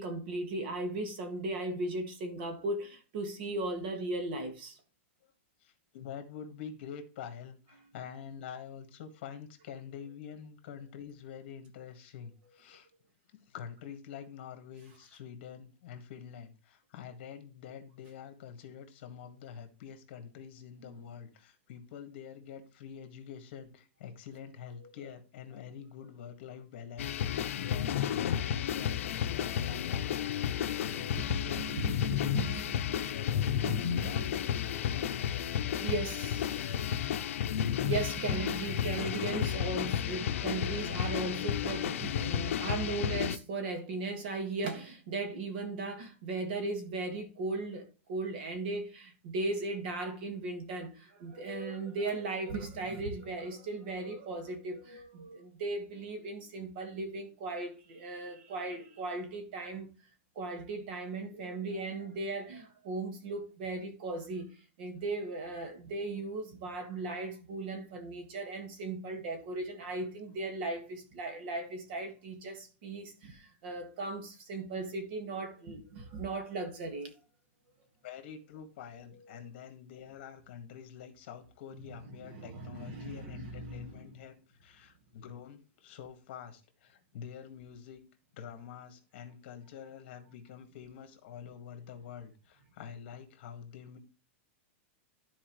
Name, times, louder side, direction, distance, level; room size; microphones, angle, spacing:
voice 1, 0.0-4.8 20.8-21.1 24.8-24.9 31.3-32.9 33.4-34.2 35.8-36.8 37.8-59.9 60.4-77.1 79.3-79.4 81.8-84.2, right 2 dB, 45° right, 1.7 m, -37 dB
voice 2, 5.6-12.9 13.3-31.7 32.0-32.4 32.8-35.4 78.0-88.0 88.3-94.0, left 8 dB, 50° left, 1.8 m, -47 dB
sound 1, 27.0-43.4, left 9 dB, 80° left, 0.6 m, -32 dB
13.0 x 4.6 x 3.1 m
supercardioid pair, 170°, 7 cm